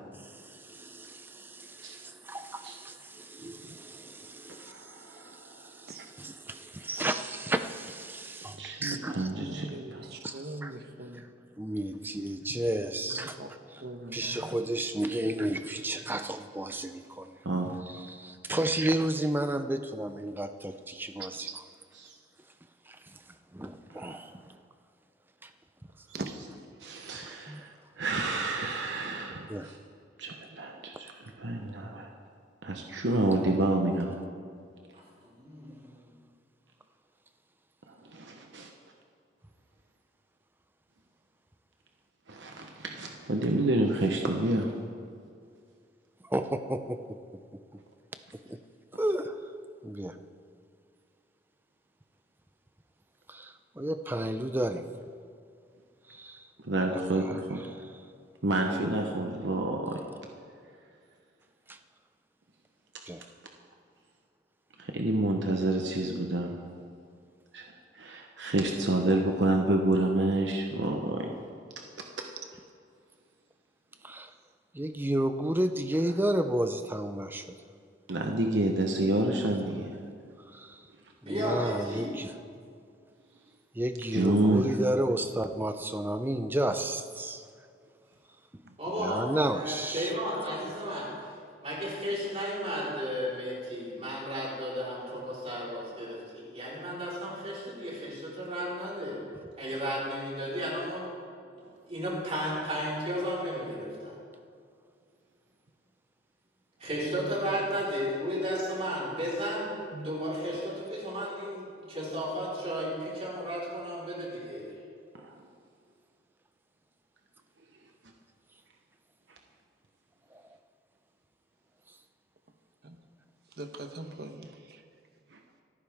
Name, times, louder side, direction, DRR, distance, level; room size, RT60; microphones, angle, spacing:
voice 1, 0.1-9.3 10.2-10.7 11.1-11.2 11.6-13.4 14.1-17.4 17.9-21.5 22.9-23.2 23.5-24.6 25.4-25.5 27.1-27.6 29.5-29.7 46.2-47.0 47.3-47.8 48.3-48.6 49.0-49.4 49.8-50.2 53.3-54.8 56.1-56.5 56.9-57.4 61.7-61.8 63.1-63.2 74.0-74.3 74.7-77.6 80.5-80.8 81.2-82.3 83.7-87.4 89.0-90.1 120.3-120.4, right 1 dB, 10° right, 8 dB, 0.6 m, -32 dB
voice 2, 4.6-5.5 8.6-10.1 17.4-17.7 22.0-22.1 23.9-24.2 26.8-27.7 28.0-29.7 30.2-32.1 32.6-34.2 37.9-38.7 42.3-44.7 56.6-57.8 58.4-60.0 64.8-66.5 67.5-71.4 78.1-79.9 84.1-84.7 115.2-115.4, right 2 dB, 80° right, 2 dB, 1.1 m, -29 dB
voice 3, 9.4-11.2 13.1-13.5 13.8-14.5 15.0-15.8 21.2-21.6 26.1-26.3 107.2-107.6 109.9-110.1 122.8-123.0 123.6-124.8, right 2 dB, 60° right, 6 dB, 1.1 m, -42 dB
voice 4, 35.2-36.1 81.2-82.1 88.8-91.1 91.6-99.2 99.6-101.1 101.9-104.1 106.8-114.8, equal, 35° right, -7 dB, 4.4 m, -34 dB
28.0 x 9.8 x 3.6 m, 2.3 s
head